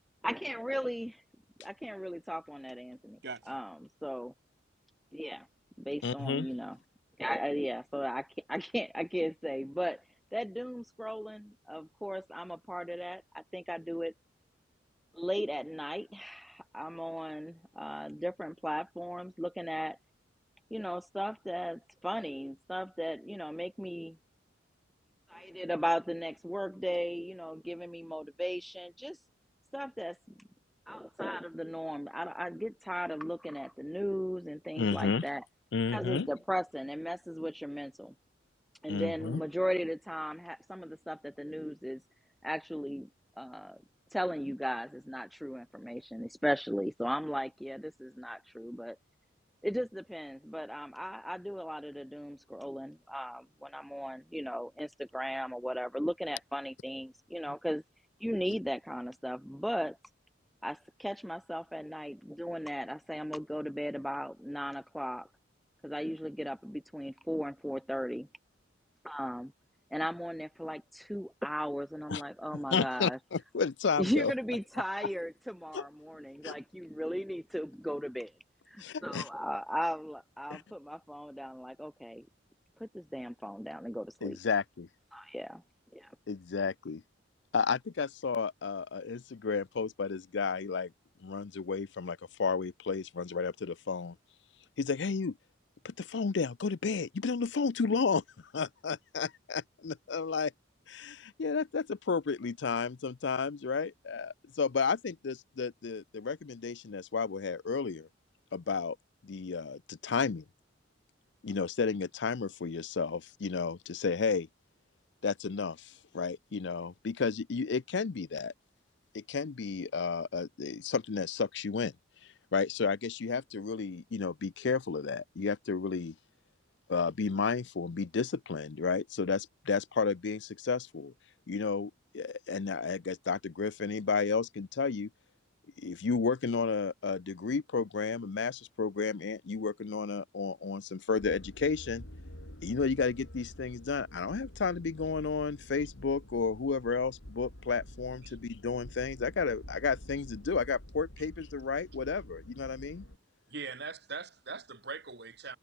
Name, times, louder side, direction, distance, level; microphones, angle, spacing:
voice 1, 0.2-1.2 1.6-3.2 3.5-4.3 5.1-5.5 5.8-6.8 7.2-10.0 10.3-14.1 15.1-20.0 20.7-24.2 25.3-29.2 29.7-30.2 30.9-35.4 35.9-38.1 38.8-42.0 42.4-43.1 43.4-43.8 44.1-49.0 49.6-57.8 58.2-60.0 60.6-65.3 65.8-68.3 69.0-69.5 69.9-73.2 74.0-78.3 78.7-82.3 82.8-84.4 85.1-85.6 85.9-86.2, equal, ahead, 0.5 m, -36 dB
voice 2, 3.2-3.6 153.5-155.6, right 4 dB, 55° right, 2.7 m, -41 dB
voice 3, 6.0-6.5 34.8-35.2 35.7-36.3 38.9-39.4 72.1-72.2 72.7-74.3 75.7-75.8 76.4-76.5 78.8-79.3 80.5-80.6 84.2-84.9 86.3-87.0 87.5-90.9 91.2-94.2 94.8-95.4 95.8-98.2 98.5-100.5 100.9-108.1 108.5-109.0 109.2-110.4 111.4-114.5 115.2-118.5 119.1-121.9 122.5-126.1 126.9-131.1 131.5-135.1 135.8-142.0 142.6-153.0, left 5 dB, 60° left, 0.5 m, -32 dB
sound 1, 141.2-153.2, equal, 75° left, 6.5 m, -49 dB
head